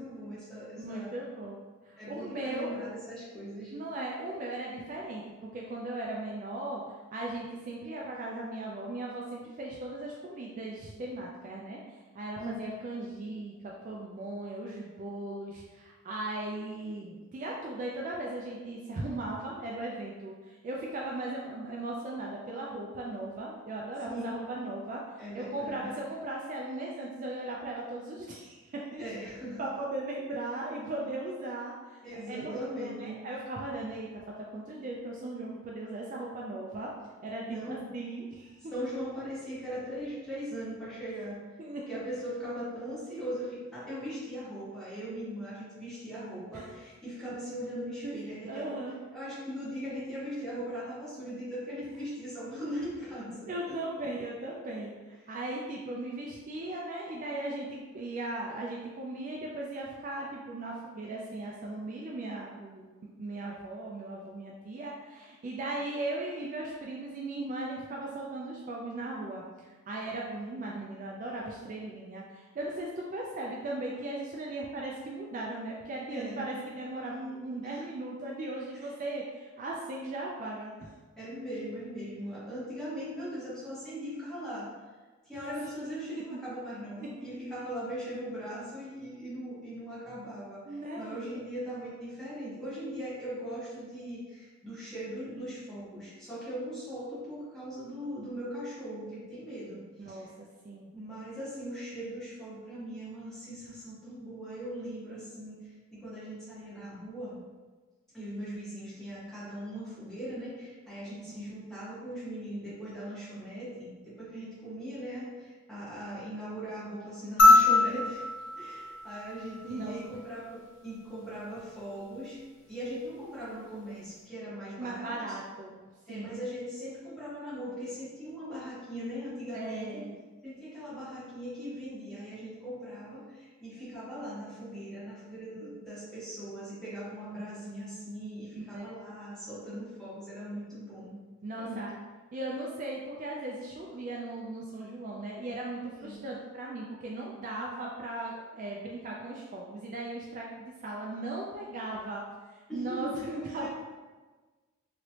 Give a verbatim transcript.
Essa essa Muito bom. é O bom pra meu lembrar dessas coisas. não é, o meu era diferente, porque quando eu era menor, a gente sempre ia pra casa da minha avó, minha avó sempre fez todas as comidas temáticas, né. Aí ela fazia Uhum. canjica, pamonha, os bolos, aí tinha tudo, aí toda vez a gente se arrumava, era o evento, eu ficava mais emo emocionada pela roupa nova, eu adorava usar Sim, roupa nova, é eu comprava verdade. se eu comprasse ela um mês antes, eu ia olhar pra ela todos os dias, É. pra poder lembrar e poder usar. É muito bom, né. Exatamente. Aí eu ficava olhando: "Eita, falta quantos dias para o São João pra poder usar essa roupa nova?". Era tipo Não, assim. São João parecia que era três três anos pra chegar, porque a pessoa ficava tão ansiosa, eu fi a eu vestia a roupa, eu e minha irmã, a gente vestia a roupa e ficava se olhando no espelho, aí daqui a pouco Aham. eu acho que no dia que a gente ia vestir a roupa já estava suja de tanto que a gente vestia só pra andar em casa. Eu também, eu também. Aí, tipo, eu me vestia, né, e daí a gente ia a gente comia e depois ia ficar, tipo, na fogueira, assim, assando milho, minha o minha avó, meu avô, minha tia, e daí eu e meus primos e minha irmã, a gente ficava soltando os fogos na rua. Aí era bom demais, menina, eu adorava estrelinha. Eu não sei se tu percebe também que as estrelinhas parece que mudaram, né, porque a de antes É. parece que demorava um uns dez minutos, a de hoje você acende e já apaga. É mesmo, é mesmo. Antigamente, meu Deus, a pessoa acendia e ficava lá. Tinha hora que as pessoas: "Oxe, não acaba mais não", e ficava lá mexendo o braço e e não e não acabava. Mas Né. hoje em dia tá muito diferente. Hoje em dia eu gosto de do cheiro do dos fogos, só que eu não solto por causa do do meu cachorro, que ele tem medo. Nossa, sim. Mas, assim, o cheiro dos fogos pra mim é uma sensação tão boa. Eu lembro, assim, de quando a gente saía na rua, eu e meus vizinhos tinha cada um uma fogueira, né, aí a gente se juntava com os meninos depois da lanchonete, depois que a gente comia, né, a a inaugurar a roupa, assim, na lanchonete, aí a gente ia e Nossa. comprava e comprava fogos, e a gente não comprava no comércio, que era mais Mais barato. barato, É, sim. mas a gente sempre comprava na rua, porque sempre tinha uma barraquinha, né, antigamente, É. sempre tinha aquela barraquinha que vendia, aí a gente comprava e ficava lá na fogueira, na fogueira do das pessoas e pegava uma brasinha, assim, e ficava Né. lá soltando fogos, era muito bom, era muito Nossa, e eu não sei, porque às vezes chovia no no São João, né, e era muito Hum. frustrante pra mim, porque não dava pra, eh, brincar com os fogos, e daí o extrato de sala não pegava. Nossa, eu ficava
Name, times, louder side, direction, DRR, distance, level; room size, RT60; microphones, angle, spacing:
voice 1, 0.0-1.1 2.0-3.7 12.4-12.6 24.1-24.4 25.2-25.9 29.0-29.6 32.0-33.2 37.4-37.8 38.7-41.4 41.9-48.8 49.1-53.8 76.1-76.5 77.6-77.8 81.2-84.7 85.2-90.6 91.0-99.8 100.1-100.3 100.9-105.6 105.9-107.4 108.1-118.2 118.5-122.4 122.7-125.1 126.1-130.0 130.4-141.1 141.5-141.8 145.9-146.2 152.7-153.7, equal, 5° left, -11 dB, 1.3 m, -39 dB
voice 2, 0.8-1.6 1.8-2.8 3.7-5.2 5.5-6.8 7.1-25.0 25.3-29.1 29.6-32.0 32.3-32.5 32.8-34.2 34.5-36.9 37.2-38.7 41.6-41.8 46.5-46.7 48.0-48.2 48.5-49.0 53.5-54.9 55.3-80.9 85.8-86.4 87.0-87.3 90.7-91.2 100.0-100.3 100.6-100.9 111.1-111.2 119.6-120.0 124.8-125.8 126.1-126.4 129.5-130.2 138.7-138.9 141.4-141.9 142.3-152.2 152.5-153.7, right 2 dB, 40° right, -2 dB, 0.3 m, -38 dB
sound 1, 117.4-120.0 121.6-121.7, left 2 dB, 65° left, 0.6 m, -23 dB
3.1 x 2.9 x 2.8 m, 1.3 s
head